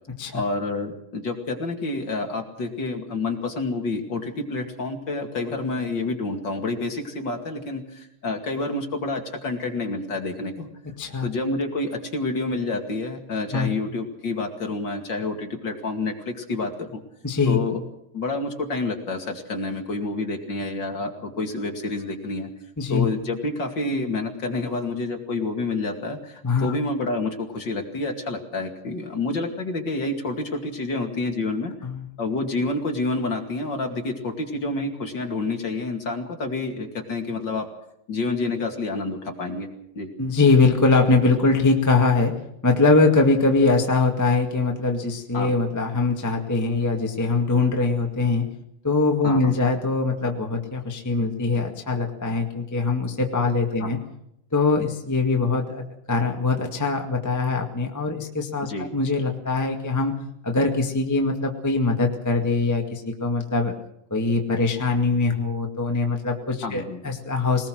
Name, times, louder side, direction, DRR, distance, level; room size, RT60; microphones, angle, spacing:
voice 1, 0.3-10.7 11.2-17.0 17.5-17.8 18.1-22.5 22.9-31.7 32.2-37.7 38.1-39.7 39.9-40.1 45.3-45.5 49.2-49.6 53.8-53.9 58.7-58.9 66.6-67.0, left 3 dB, 35° left, 3 dB, 2.6 m, -28 dB
voice 2, 11.0-11.3 13.5-13.7 17.2-17.6 22.8-23.0 26.4-26.7 31.8-32.0 40.2-42.4 42.6-48.5 48.8-54.0 54.5-60.1 60.4-63.7 64.1-67.7, left 3 dB, 10° left, 2 dB, 1.1 m, -22 dB
22.0 x 20.0 x 6.4 m, 0.77 s
omnidirectional pair, 3.9 m